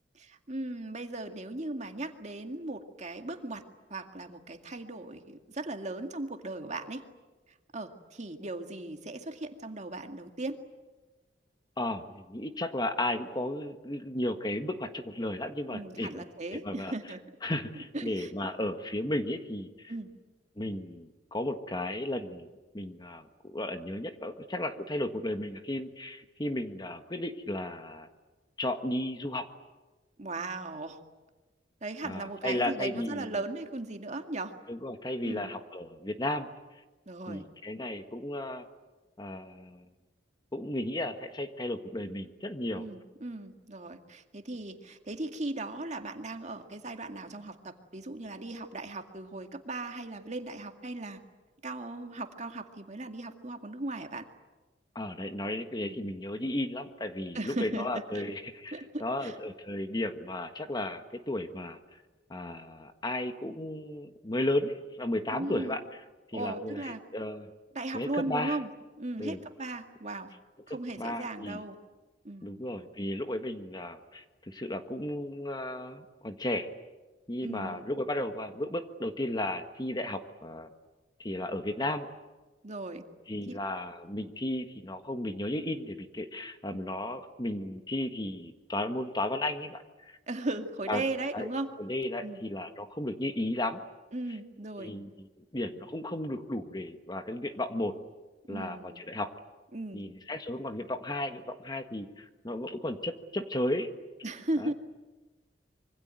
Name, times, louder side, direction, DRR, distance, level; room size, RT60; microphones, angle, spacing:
voice 1, 0.1-3.6 3.9-7.0 7.7-10.6 15.7-17.2 17.9-18.3 19.9-20.1 30.2-31.0 31.8-34.5 35.2-35.5 37.1-37.5 42.7-51.2 51.6-54.3 55.9-56.0 57.3-58.3 58.7-59.3 65.3-65.8 66.3-67.0 67.7-68.7 69.0-70.3 70.7-71.8 72.2-72.5 77.4-77.8 82.6-83.1 83.5-83.6 90.3-91.7 92.2-92.4 94.1-95.0 98.5-99.0 99.7-100.1 104.2-104.7, right 2 dB, 40° right, 6 dB, 2.1 m, -37 dB
voice 2, 11.8-16.3 16.5-16.9 17.4-19.9 20.6-22.5 22.7-28.1 28.6-29.5 32.0-33.4 34.7-36.5 37.3-38.6 39.2-39.9 40.5-42.9 54.9-58.7 59.0-61.8 62.3-65.8 66.3-66.8 67.1-67.5 67.9-68.6 69.2-69.4 70.7-71.6 72.4-76.7 77.3-80.7 81.2-82.1 83.3-90.2 90.9-91.0 91.3-91.5 91.8-93.8 94.8-95.3 95.5-97.9 98.5-99.3 99.9-103.9 104.6-104.7, left 1 dB, 25° left, 7 dB, 1.5 m, -34 dB
26.0 x 24.5 x 9.0 m, 1.2 s
head